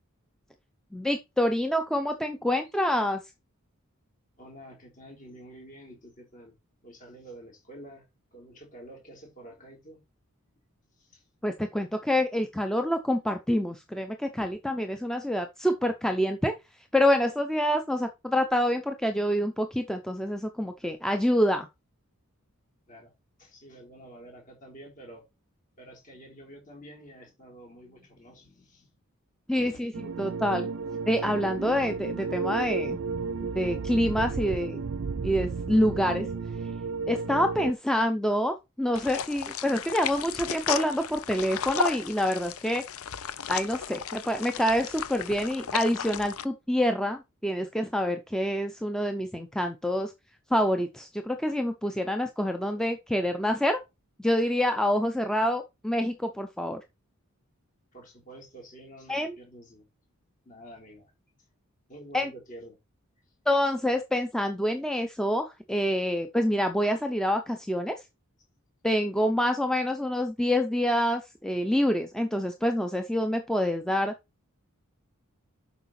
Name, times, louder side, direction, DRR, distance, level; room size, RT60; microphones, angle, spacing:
voice 1, 0.9-3.2 11.4-16.5 16.9-21.7 29.5-29.9 30.2-30.7 31.1-33.0 33.4-34.8 35.2-36.3 37.1-42.8 43.5-50.1 50.5-53.8 54.2-56.8 59.1-59.3 62.1-62.3 63.5-67.9 68.8-74.1, equal, 5° left, 6 dB, 0.5 m, -27 dB
voice 2, 4.4-6.5 6.8-8.0 8.3-10.0 11.0-11.2 22.9-23.1 23.4-25.2 25.8-28.9 29.6-29.8 52.7-52.8 57.9-59.9 60.5-61.1 61.9-62.8, right 1 dB, 35° left, 0 dB, 3.8 m, -48 dB
sound 1, 29.9-37.7, right 4 dB, 60° right, 0.4 m, -33 dB
sound 2, 38.9-46.4, left 7 dB, 80° left, 0.6 m, -34 dB
7.9 x 5.8 x 4.2 m, 0.24 s
head